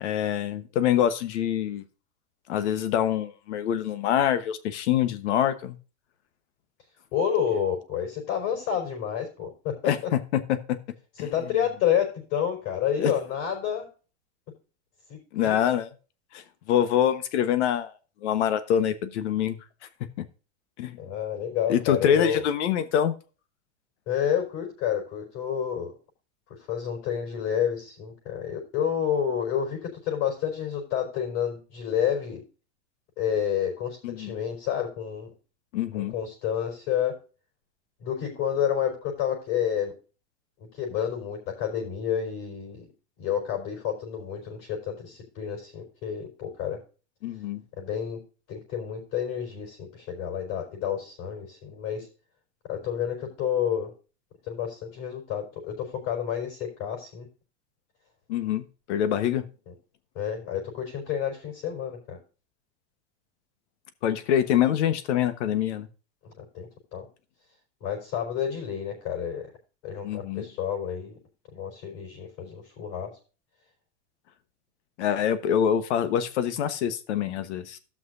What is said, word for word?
É, também gosto de, às vezes, dar um mergulho no mar, ver os peixinhos de snorkel. Ô, louco, aí você tá avançado demais, pô. Você tá triatleta, então, cara. Aí, ó, nada, Não, ciclista. né? Vou, vou me inscrever na, numa maratona aí de domingo. Ah, legal, E tu cara. treina de Eu, domingo, então? é, eu curto, cara. Eu curto, curto fazer um treino de leve, assim, cara. Eu, eu, eu vi que eu tô tendo bastante resultado treinando de leve, é, Uhum. constantemente, sabe? Com, com Uhum. constância, do que quando era uma época que eu tava, é, me quebrando muito na academia e, e eu acabei faltando muito. Eu não tinha tanta disciplina assim, porque, pô, cara. Uhum. É bem, tem que ter muita energia, assim, pra chegar lá e dar, e dar o sangue, assim. Mas, cara, eu tô vendo que eu tô, tô tendo bastante resultado. Tô- eu tô focado mais em secar, assim, Uhum. Perder a barriga? né? Aí eu tô curtindo treinar de fim de semana, cara. Pode crer. E tem menos gente também na academia, né? Já tem total. Mas de sábado é de lei, né, cara? É, é juntar com o Uhum. pessoal aí, tomar uma cervejinha, fazer um churrasco. É, eu, eu, eu fa- gosto de fazer isso na sexta também, às vezes.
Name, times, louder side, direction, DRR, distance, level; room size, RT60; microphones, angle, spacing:
voice 1, 0.0-1.8 2.5-5.8 9.8-10.8 11.2-11.3 13.0-13.1 15.3-15.9 16.3-17.9 18.2-19.6 20.8-21.0 21.7-23.1 34.0-34.4 35.7-36.2 47.2-47.6 58.3-59.5 64.0-65.9 70.0-70.5 75.0-77.8, left 9 dB, 85° left, 12 dB, 1.2 m, -25 dB
voice 2, 7.1-9.9 11.2-13.9 15.1-15.6 21.0-22.5 24.1-25.9 26.5-32.4 33.2-35.3 35.9-37.2 38.0-39.9 40.6-42.9 43.2-46.8 47.8-48.2 48.5-52.1 52.7-53.9 54.4-57.3 59.7-59.8 60.1-62.2 66.2-67.1 67.8-69.5 69.8-71.2 71.5-73.1, left 9 dB, 50° left, 0 dB, 4.5 m, -29 dB
16.5 x 6.1 x 2.6 m, 0.35 s
supercardioid pair, 160°, 34 cm